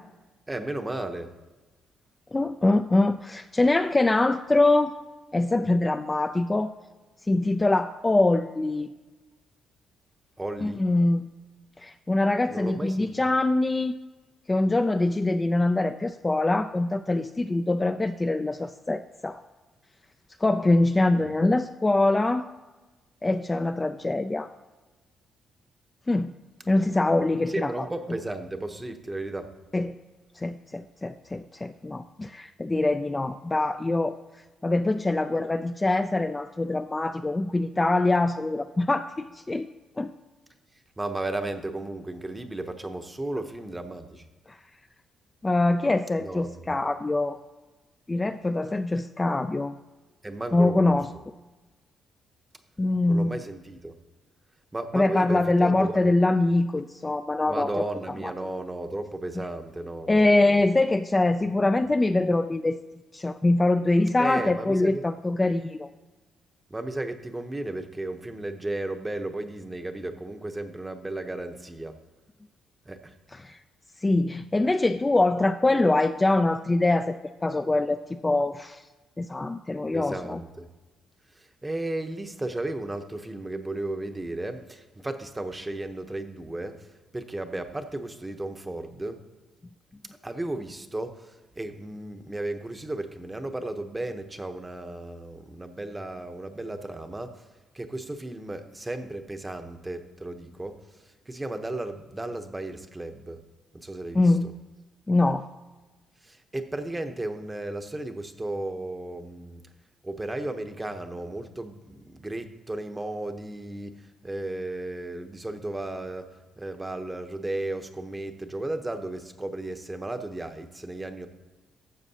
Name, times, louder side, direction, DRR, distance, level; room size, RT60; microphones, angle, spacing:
voice 1, 0.5-1.3 10.4-10.8 12.5-13.2 21.1-21.3 27.4-29.5 41.0-44.2 46.2-46.7 50.2-51.0 53.1-53.9 54.7-56.0 57.5-60.6 64.2-65.0 66.7-71.9 72.9-73.1 79.9-80.7 81.4-86.7 87.1-89.2 90.2-97.3 97.7-100.7 101.3-103.4 103.7-104.2 106.2-109.6 110.0-113.9 114.2-116.3 116.6-121.3, right 2 dB, 15° right, 8 dB, 0.8 m, -34 dB
voice 2, 2.3-4.9 5.3-6.7 7.3-8.9 10.6-11.3 11.8-14.0 14.5-19.4 20.4-22.5 23.2-24.5 26.1-26.3 26.7-27.8 29.7-30.0 30.4-34.1 34.6-39.7 40.0-40.1 44.5-44.6 45.4-47.4 48.1-49.8 50.5-51.1 52.8-53.4 54.9-57.7 58.2-58.3 59.4-59.5 60.1-62.8 63.1-65.9 73.3-73.6 74.0-78.9 79.2-80.4 104.1-104.5 105.1-105.5, left 2 dB, 20° left, 8 dB, 0.3 m, -24 dB
12.5 x 7.1 x 2.8 m, 1.2 s
cardioid pair, 90°, 0 cm